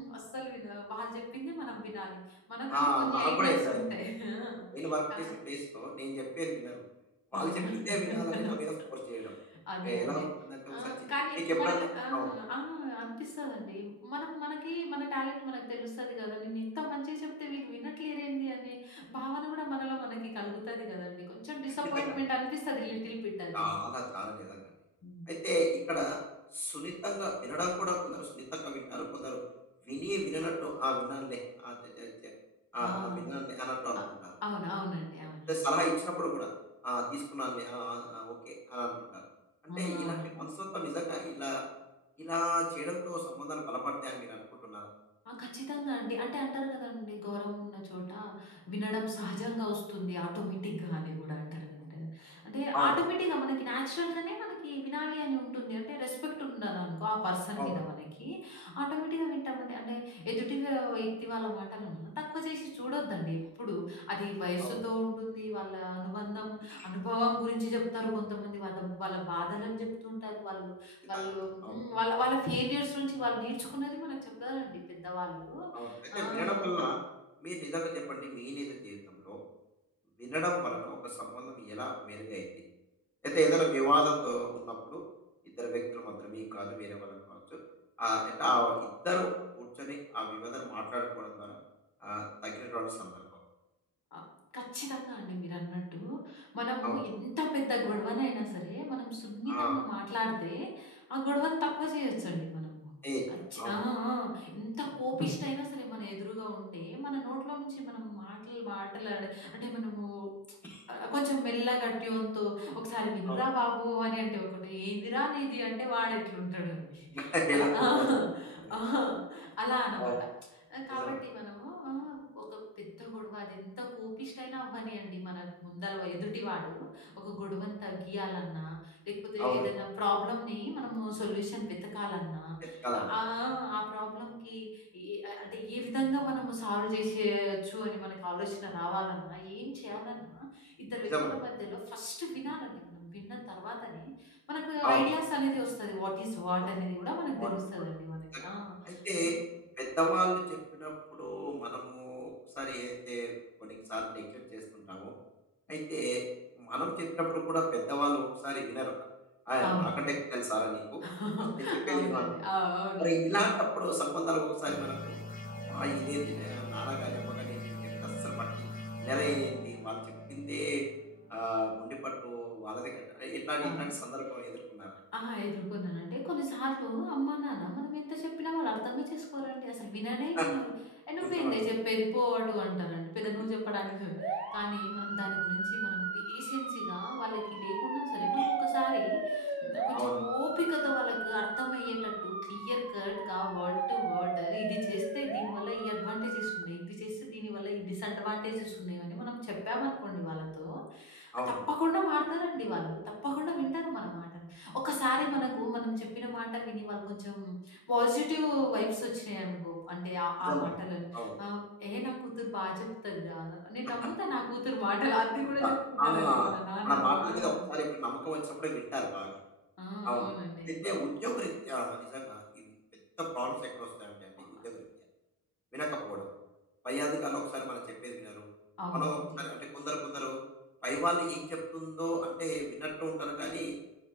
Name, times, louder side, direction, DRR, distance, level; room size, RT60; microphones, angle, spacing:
voice 1, 0.0-4.7 5.1-5.3 7.3-7.8 8.0-8.5 9.5-10.3 10.7-23.7 25.0-25.3 32.8-33.3 33.9-34.0 34.4-35.5 39.7-40.3 45.2-76.8 94.1-94.2 94.5-102.9 103.3-110.3 110.9-120.2 120.7-149.4 159.6-160.1 161.0-163.4 173.6-173.9 175.1-180.7 181.1-184.3 184.5-217.5 219.8-220.8 224.4-224.5 228.8-229.4, left 1 dB, 80° left, 0 dB, 1.5 m, -35 dB
voice 2, 2.7-3.8 4.7-6.8 7.3-9.3 9.8-10.9 11.3-12.3 21.9-22.2 23.5-24.6 25.3-26.2 26.5-29.4 29.8-32.3 32.7-34.3 35.5-36.5 36.8-39.2 39.8-41.6 42.2-44.9 52.7-52.9 57.6-57.7 64.6-64.8 71.1-71.3 71.6-71.7 75.7-77.0 77.4-79.4 80.2-82.5 83.2-85.0 85.6-87.6 88.0-91.6 92.0-93.2 96.8-97.0 99.5-99.8 103.0-103.2 103.6-103.8 110.7-110.8 113.3-113.4 117.1-118.0 120.0-120.2 120.9-121.2 129.4-129.7 132.8-133.2 141.1-141.3 144.8-145.0 147.4-147.5 148.3-148.5 148.8-149.4 149.8-153.3 153.6-155.1 155.7-156.2 156.6-158.9 159.5-159.9 160.3-161.0 161.6-162.4 163.0-165.2 165.7-167.8 168.0-168.7 169.0-170.0 170.3-170.9 171.3-175.0 180.4-180.5 181.2-181.6 188.4-188.5 189.9-190.2 201.3-201.6 210.5-210.7 211.1-211.3 215.6-216.5 216.8-219.4 220.0-220.3 220.6-222.7 223.2-224.8 225.7-226.2 226.8-228.5 228.9-230.4 230.8-233.7, equal, 5° left, -3 dB, 1.3 m, -34 dB
sound 1, 164.7-171.9, equal, 25° left, 0.4 m, -41 dB
sound 2, 184.2-196.6, right 5 dB, 80° right, 0.9 m, -35 dB
9.4 x 4.2 x 2.4 m, 0.98 s
wide cardioid pair, 155°, 38 cm